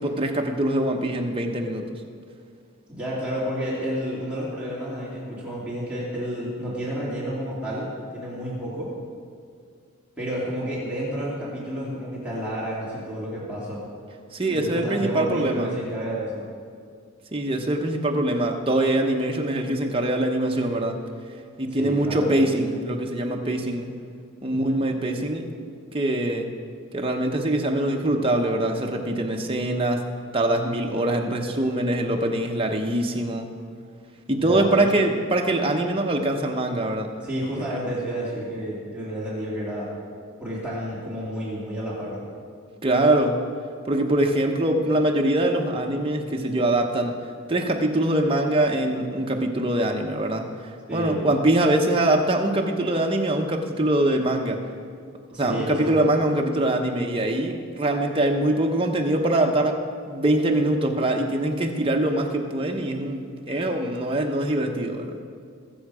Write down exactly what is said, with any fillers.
tres capítulos de One Piece en veinte minutos. Ya, claro, porque el, uno de los problemas de que escucho One Piece es que él no tiene relleno como tal, tiene muy poco, pero es como que dentro de los capítulos es como que te alarga casi todo lo que pasa. Sí, ese es el principal problema. Sí, ese es el principal problema. Toei Animation es el que se encarga de la animación, ¿verdad? Y tiene sí, mucho claro. pacing, lo que se llama pacing, un muy mal pacing que, que realmente hace que sea menos disfrutable, ¿verdad? Se repiten escenas, tardas mil horas en resúmenes, el opening es larguísimo. Y todo es para que, para que el anime no alcance al manga, ¿verdad? Sí, justamente eso iba a decir que yo me entendí que era porque están como muy, muy a la par. Claro, porque por ejemplo, la mayoría de los animes, que se yo, adaptan tres capítulos de manga en un capítulo de anime, ¿verdad? Sí. Bueno, One Piece a veces adapta un capítulo de anime a un capítulo de manga. O sea, sí, un capítulo sí. de manga a un capítulo de anime. Y ahí realmente hay muy poco contenido para adaptar veinte minutos para, y tienen que estirar lo más que pueden y es, es, no, es, no es divertido, ¿verdad?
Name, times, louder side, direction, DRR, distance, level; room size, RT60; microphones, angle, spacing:
voice 1, 0.0-1.8 14.3-15.7 17.3-21.0 21.6-23.9 24.4-25.5 25.9-26.5 26.9-30.1 30.3-33.5 34.3-37.1 42.8-43.4 43.9-47.2 47.5-50.5 50.9-54.6 55.3-59.8 60.1-65.2, right 1 dB, 25° right, 2 dB, 1.0 m, -23 dB
voice 2, 2.9-8.9 10.2-13.9 14.5-16.5 21.7-22.3 24.5-24.8 34.4-34.9 37.2-39.9 40.4-42.2 50.9-51.3 55.3-56.0, equal, 5° right, -8 dB, 2.7 m, -30 dB
21.5 x 7.2 x 4.9 m, 2.2 s
head